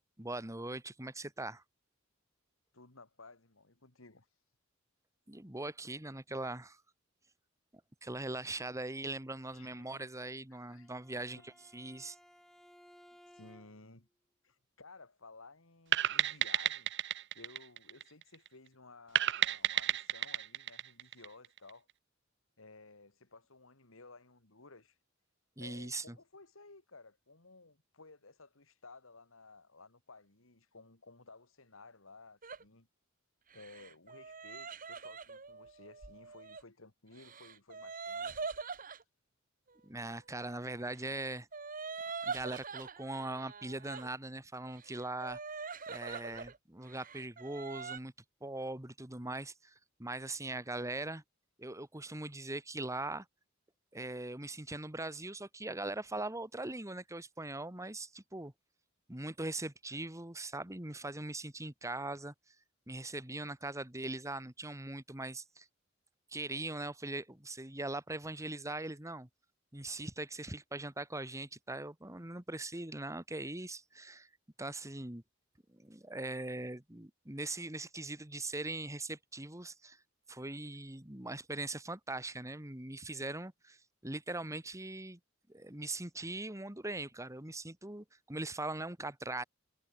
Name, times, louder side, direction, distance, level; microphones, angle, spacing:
voice 1, 0.2-1.6 5.3-6.8 8.0-12.2 25.6-26.2 39.8-41.5 42.2-45.4 45.9-48.1 48.4-49.7 50.0-51.2 51.6-53.3 53.9-58.5 59.1-62.3 62.9-65.7 66.3-69.3 69.7-74.3 74.6-75.2 75.7-80.0 80.3-85.2 85.5-89.4, right 2 dB, 15° right, 2.0 m, -41 dB
voice 2, 2.7-4.3 9.4-10.1 10.5-10.9 11.3-11.7 13.3-14.1 14.4-16.9 17.3-21.9 22.6-25.0 25.6-32.9 33.5-38.5, left 3 dB, 80° left, 2.8 m, -56 dB
Bowed string instrument, 10.6-14.0, equal, ahead, 4.7 m, -61 dB
sound 1, 15.9-18.5 19.2-21.7, right 12 dB, 60° right, 0.8 m, -32 dB
sound 2, 32.4-32.6 33.5-36.6 37.2-39.0 41.0-44.1 44.7-46.6 46.9-48.0, right 5 dB, 45° right, 2.5 m, -44 dB
head